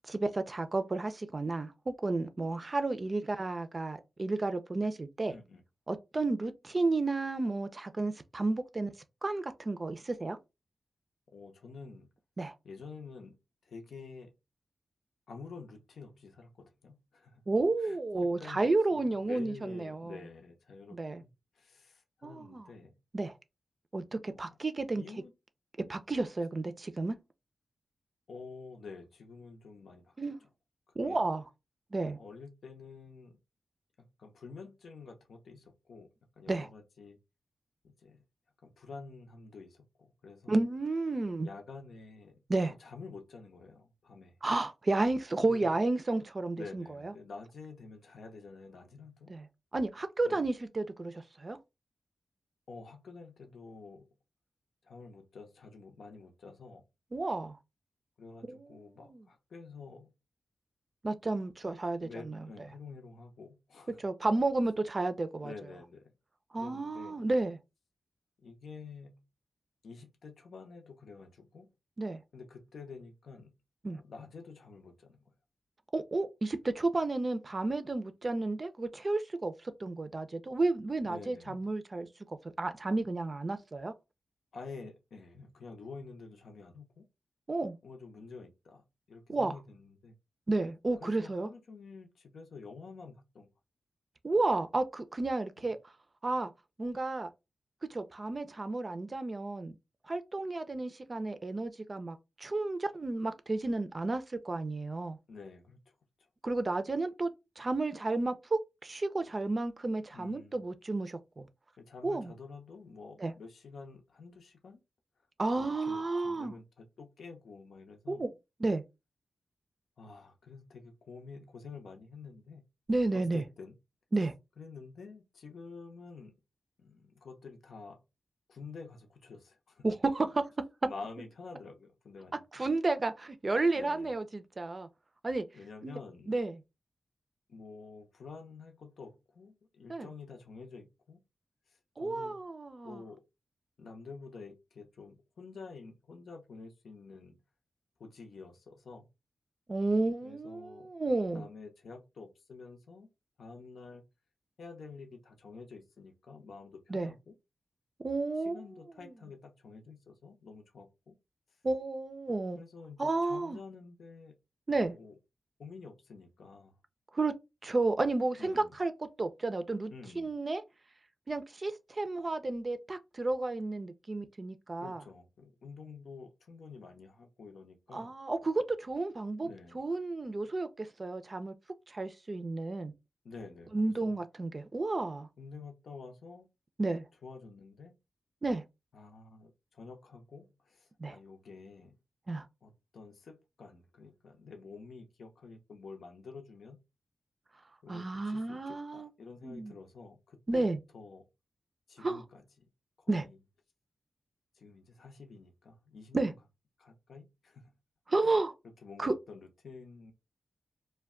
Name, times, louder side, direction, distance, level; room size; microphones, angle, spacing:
voice 1, 0.1-5.4 5.9-8.9 9.2-10.4 12.4-12.5 17.5-20.2 20.9-21.2 22.2-22.7 23.1-23.3 23.9-25.0 25.9-27.2 30.2-30.3 31.0-31.4 31.9-32.2 36.5-36.7 40.5-41.5 42.5-42.7 44.4-47.1 49.3-49.5 49.7-51.6 57.1-57.6 58.5-58.8 59.1-59.2 61.0-62.4 64.0-65.5 66.5-67.6 72.0-72.2 73.8-74.0 75.9-83.9 87.5-87.8 89.3-89.6 90.5-91.5 94.2-95.8 96.2-96.5 96.8-97.3 97.9-99.7 100.1-105.2 106.4-107.3 107.6-111.5 112.0-112.3 113.2-113.3 115.4-116.5 118.1-118.3 118.6-118.8 122.9-123.4 124.1-124.3 129.8-130.5 132.5-134.9 135.2-135.4 135.8-136.0 136.3-136.6 139.9-140.1 142.0-143.0 149.7-151.4 156.9-157.1 158.0-158.6 161.6-162.6 163.0-163.6 164.7-165.0 167.1-167.3 167.6-168.9 169.2-170.6 171.3-175.0 177.9-179.5 179.7-181.5 181.9-182.9 183.7-185.3 186.8-187.1 188.4-188.6 191.0-191.2 192.3-192.5 197.9-199.1 199.4-199.7 200.5-200.8 202.0-202.2 203.1-203.3 206.1-206.3 208.1-208.5 209.0-209.1, right 2 dB, 45° right, 0.4 m, -32 dB
voice 2, 5.3-5.6 11.3-12.1 12.6-13.4 13.6-14.3 15.3-17.4 17.8-18.0 18.4-22.9 24.3-24.5 24.9-25.3 28.3-30.1 31.0-31.2 32.2-33.4 34.0-36.1 36.4-37.2 37.8-38.2 38.6-40.6 41.4-42.4 42.7-44.4 45.4-45.8 46.6-49.3 50.2-50.4 52.7-54.1 54.8-56.8 58.2-60.1 61.3-61.4 62.0-64.0 65.4-66.1 66.6-67.2 68.4-69.2 69.8-71.7 72.3-73.5 73.9-75.3 81.0-81.7 84.5-87.0 87.8-90.2 91.0-93.5 95.6-95.7 105.3-105.9 110.1-110.6 111.8-114.8 115.5-118.2 120.0-122.6 123.1-123.8 124.6-126.3 126.8-128.0 128.5-129.8 130.9-132.7 133.7-134.1 135.5-136.4 137.5-141.2 141.7-142.4 142.8-143.2 143.8-147.4 148.0-149.1 150.2-150.9 151.3-153.1 153.4-154.0 154.6-157.3 158.4-161.1 162.6-164.3 164.9-165.2 165.6-166.8 168.4-168.8 169.9-170.3 174.8-178.1 179.4-179.9 183.2-184.2 185.4-186.5 187.2-187.9 188.9-192.0 192.6-196.8 197.8-201.2 201.9-202.7 203.0-203.4 204.5-206.3 206.8-207.7 208.2-208.4 208.8-210.1, left 4 dB, 80° left, 0.6 m, -49 dB
2.2 x 2.2 x 3.5 m
cardioid pair, 45°, 0 cm